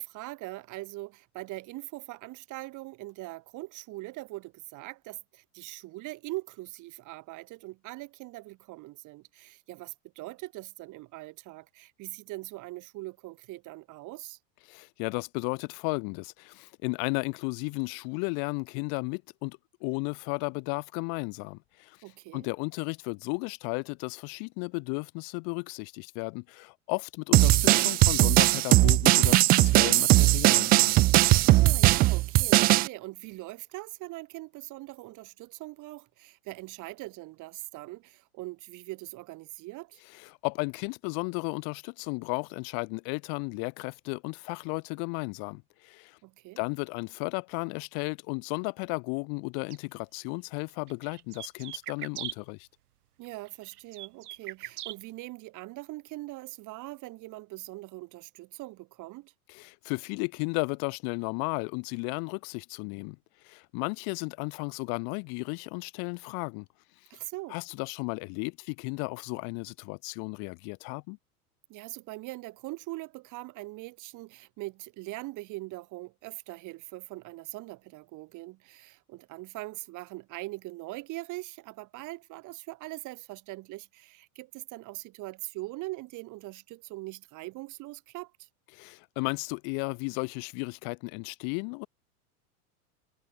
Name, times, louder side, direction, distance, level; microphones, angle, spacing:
voice 1, 0.0-14.4 22.0-22.5 31.3-40.0 46.2-46.6 53.2-59.3 67.1-67.6 71.7-88.5, right 20 dB, 40° right, 1.9 m, -42 dB
voice 2, 14.7-22.0 22.3-30.9 40.2-46.2 46.6-52.7 59.5-63.2 63.4-66.7 67.5-71.2 88.7-91.9, left 39 dB, 50° left, 2.5 m, -34 dB
sound 1, 27.3-32.9, right 18 dB, 20° right, 0.4 m, -20 dB
sound 2, 49.7-49.8 50.7-52.3 53.5-55.0, right 14 dB, 75° right, 4.1 m, -39 dB
hypercardioid pair, 115°, 46 cm